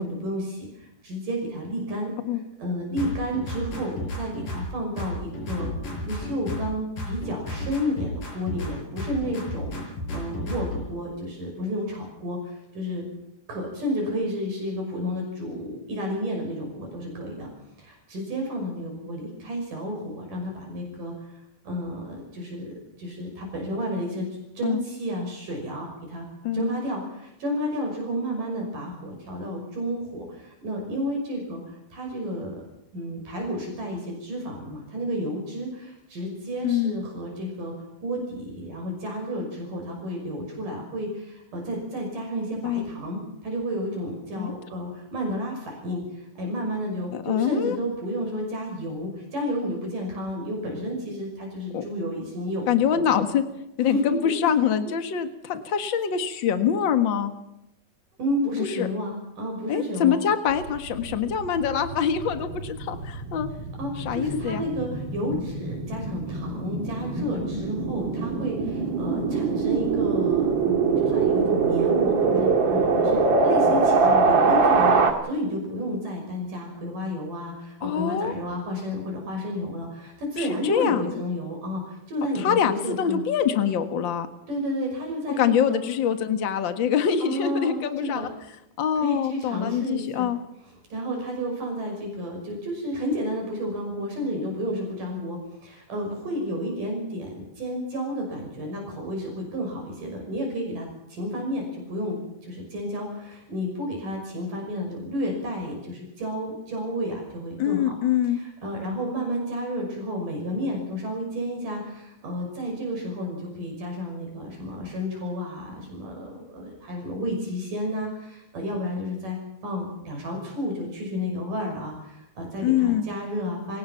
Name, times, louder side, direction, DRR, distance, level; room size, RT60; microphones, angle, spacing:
voice 1, 0.0-2.1 2.6-5.7 6.0-9.9 10.1-13.0 13.5-17.5 17.8-21.1 21.6-22.7 23.0-24.3 24.6-26.3 26.5-32.6 32.9-37.7 38.0-52.7 52.9-53.2 53.9-54.5 58.2-60.2 63.8-83.2 84.5-85.8 87.2-88.3 89.0-90.3 90.9-108.0 108.4-119.4 119.6-123.8, equal, 65° right, 1 dB, 7.5 m, -31 dB
Clave Gahu otation, 3.0-4.7 5.0-6.7 7.0-8.7 9.0-10.8, left 1 dB, 70° left, 8.1 m, -32 dB
voice 2, 47.1-47.8 51.7-51.8 52.7-53.4 53.8-57.3 58.5-58.9 59.7-63.5 64.0-64.6 77.8-78.3 80.4-81.1 82.4-84.3 85.4-88.3 88.8-90.4 107.6-108.4 122.6-123.1, left 8 dB, 45° left, 8 dB, 1.7 m, -24 dB
sound 1, 60.5-75.1, right 4 dB, 40° right, 2.3 m, -23 dB
29.5 x 17.5 x 5.8 m, 0.85 s
omnidirectional pair, 4.0 m